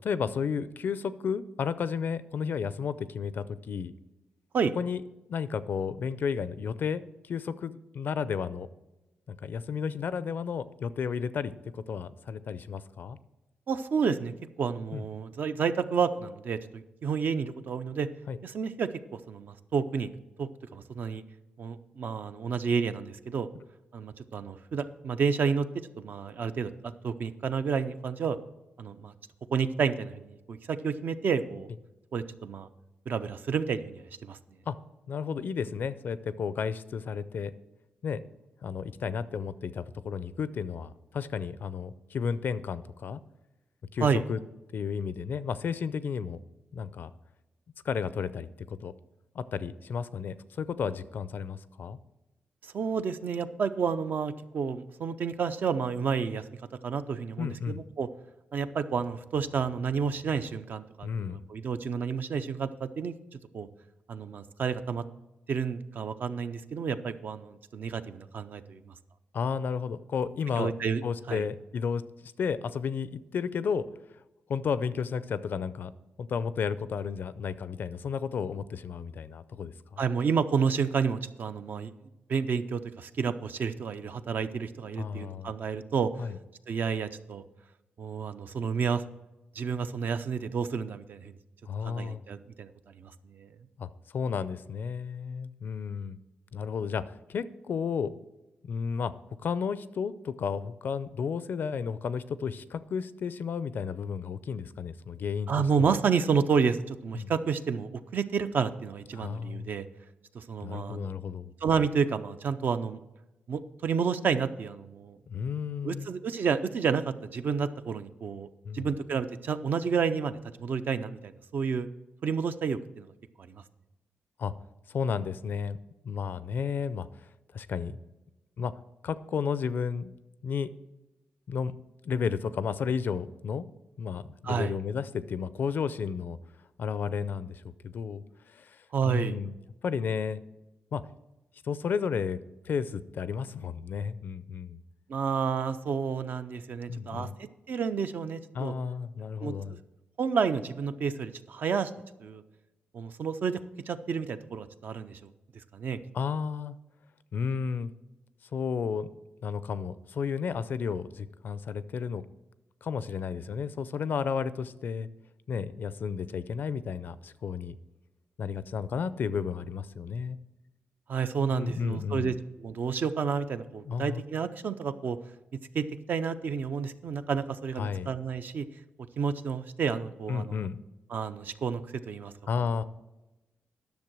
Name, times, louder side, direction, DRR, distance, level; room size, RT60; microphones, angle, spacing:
voice 1, 0.0-3.9 4.8-5.0 5.3-8.7 9.3-13.2 14.9-15.0 18.3-18.4 34.7-34.8 35.1-37.5 38.0-38.2 38.6-43.2 43.9-44.4 44.7-46.4 46.7-47.1 47.8-48.9 49.3-52.0 57.4-57.8 61.0-61.4 69.3-70.7 71.0-72.0 72.4-73.8 74.5-75.9 76.2-80.0 85.0-85.5 86.2-86.4 91.7-92.2 93.8-96.2 96.5-98.1 98.6-99.1 99.4-105.5 105.8-106.0 107.1-107.3 109.1-109.7 110.6-111.5 115.3-116.1 118.7-118.9 124.4-124.5 124.9-125.8 126.0-127.1 127.5-128.0 128.6-128.7 129.0-130.1 130.4-130.7 131.5-131.8 132.0-133.7 134.0-136.4 136.8-139.5 139.8-140.4 140.9-141.0 141.6-142.4 142.7-144.8 146.9-147.4 148.5-149.8 156.1-156.8 157.3-157.9 158.5-159.1 159.4-162.2 162.8-165.1 165.5-167.7 168.4-170.4 171.5-172.3 173.9-174.2 177.8-178.1 180.3-180.8 182.5-182.8, left 6 dB, 60° left, 15 dB, 0.4 m, -32 dB
voice 2, 13.7-14.3 14.6-18.1 18.4-20.1 20.4-21.2 21.6-23.5 23.9-25.7 26.0-28.4 28.8-29.1 29.5-31.7 32.1-32.7 33.1-34.4 44.0-44.2 52.7-56.4 56.8-58.1 58.5-63.2 63.5-63.7 64.1-65.0 65.5-68.9 70.6-71.0 71.3-71.5 80.0-81.9 82.3-86.1 86.7-87.4 88.0-89.0 89.6-91.3 91.8-92.7 93.0-93.5 105.5-109.9 110.3-111.2 111.6-113.0 113.5-115.2 115.8-118.5 118.7-121.9 122.2-123.1 123.5-123.6 134.4-134.7 138.9-139.4 145.1-148.7 149.4-149.5 150.2-151.9 152.2-152.4 152.9-153.6 153.9-155.3 155.7-156.0 171.1-175.2 175.7-178.6 179.2-180.7 181.1-182.3, right 6 dB, 55° right, 10 dB, 0.5 m, -30 dB
10.5 x 6.5 x 6.1 m, 1.0 s
cardioid pair, 115°, 4 cm